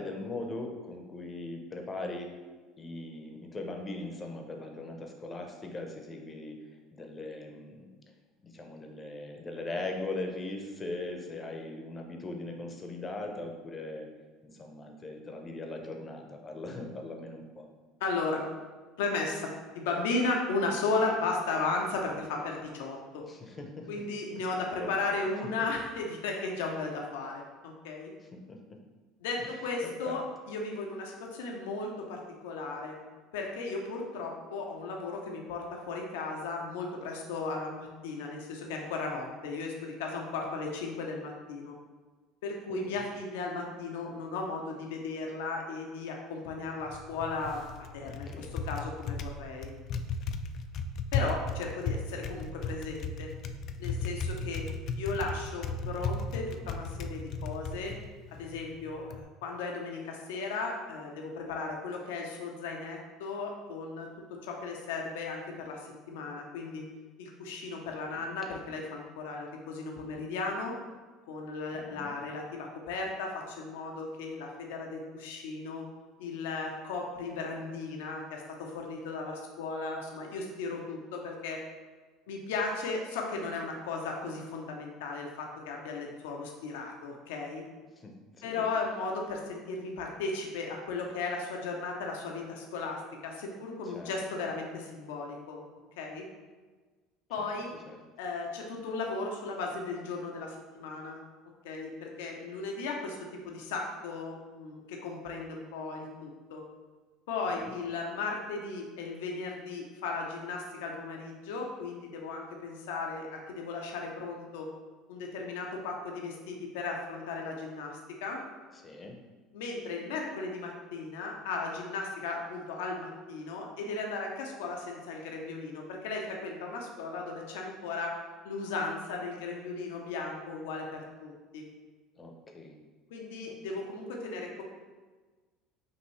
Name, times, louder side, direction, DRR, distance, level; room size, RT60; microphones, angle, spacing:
voice 1, 0.0-2.4 2.8-8.1 8.4-14.1 14.4-17.7 23.3-23.9 24.4-25.3 28.2-28.6 29.4-30.2 42.7-43.0 48.0-48.6 68.5-68.7 71.7-72.1 88.0-88.7 93.8-94.2 97.4-97.5 97.9-98.0 107.6-107.7 118.7-119.2 132.2-132.8 133.4-133.6, left 2 dB, 25° left, 3 dB, 0.7 m, -40 dB
voice 2, 18.0-18.4 19.0-23.2 23.9-28.1 29.2-30.2 30.5-33.0 33.3-41.7 42.4-49.7 51.1-53.3 53.8-54.6 55.0-58.0 58.4-66.8 67.2-70.8 71.3-75.9 76.2-81.6 82.3-87.6 88.4-95.6 96.0-96.3 97.3-97.7 98.2-101.2 101.6-106.6 107.3-114.7 115.1-118.4 119.5-128.2 128.4-131.6 133.1-134.6, left 3 dB, 85° left, 1 dB, 0.7 m, -36 dB
Typing, 46.8-59.2, left 4 dB, 55° left, 0.3 m, -36 dB
5.4 x 2.6 x 3.2 m, 1.3 s
supercardioid pair, 100°, 0 cm